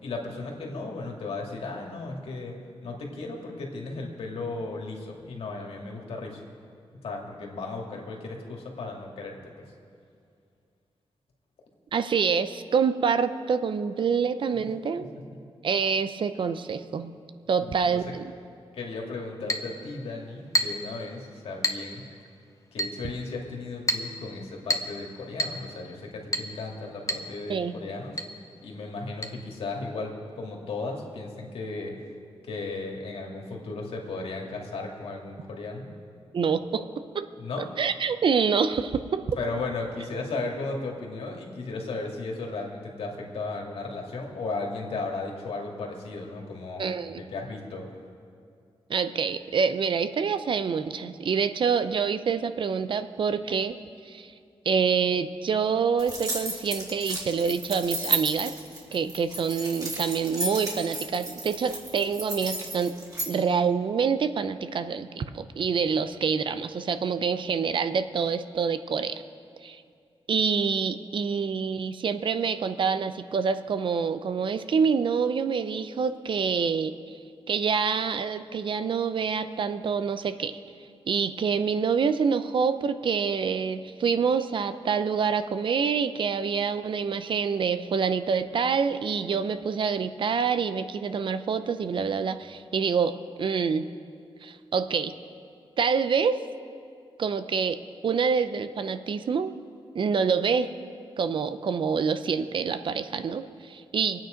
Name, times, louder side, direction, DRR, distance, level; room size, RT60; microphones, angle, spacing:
voice 1, 0.0-2.6 2.8-6.4 7.0-9.4 15.0-15.2 17.7-18.0 18.7-22.0 22.7-28.2 28.6-31.9 32.4-35.9 36.8-36.9 37.4-37.7 39.4-47.0 47.3-47.9, left 3 dB, 80° left, 0 dB, 2.3 m, -35 dB
voice 2, 11.9-15.1 15.6-17.1 17.5-18.3 27.5-27.7 36.3-36.8 37.1-37.2 37.8-39.4 46.8-47.2 48.9-53.8 54.1-54.3 54.6-58.5 58.9-63.0 63.3-69.2 69.6-69.8 70.3-76.9 77.5-80.6 81.1-93.1 93.4-93.9 94.4-95.1 95.8-96.4 97.2-99.5 99.9-100.7 101.2-104.2, right 6 dB, 55° right, 11 dB, 0.7 m, -26 dB
Chink clink, 19.5-19.7 20.6-20.9 21.6-21.9 22.8-23.0 23.9-24.1 24.7-25.0 25.4-25.6 26.3-26.5 27.1-27.3 27.6-27.7 28.2-28.3 29.2-29.3, left 1 dB, 35° left, 1.1 m, -28 dB
sound 1, 56.0-63.3, right 2 dB, 35° right, 2.6 m, -33 dB
24.0 x 9.0 x 5.2 m, 2.4 s
wide cardioid pair, 115°, 10 cm